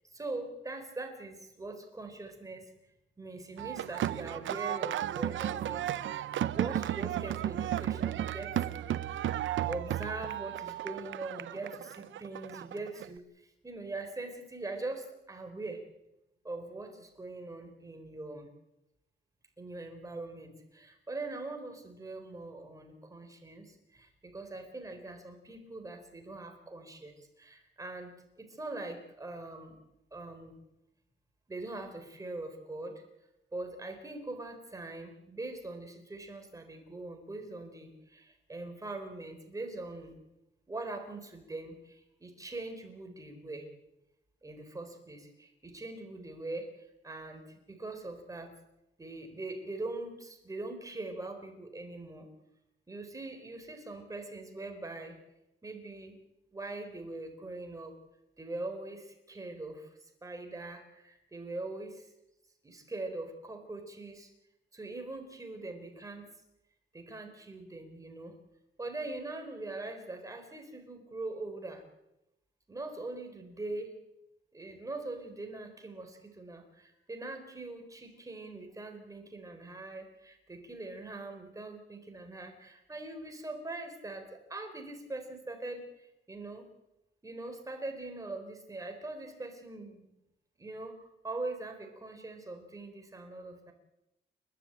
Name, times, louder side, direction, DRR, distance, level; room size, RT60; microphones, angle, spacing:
voice 1, 0.1-2.7 3.2-6.1 6.5-8.9 9.7-15.8 16.4-18.5 19.6-28.1 28.4-29.8 30.1-30.6 31.5-33.0 33.5-40.2 40.7-43.7 44.4-46.7 47.0-48.5 49.0-52.3 52.9-55.2 55.6-56.2 56.5-58.0 58.4-59.9 60.2-62.1 62.6-64.3 64.7-66.3 66.9-68.4 68.8-71.9 72.7-73.9 74.5-86.7 87.2-90.1 90.6-93.7, right 2 dB, 15° right, 4 dB, 4.2 m, -42 dB
sound 1, 3.6-13.1, right 12 dB, 80° right, 0.8 m, -34 dB
30.0 x 12.5 x 8.8 m, 0.91 s
cardioid pair, 140°, 20 cm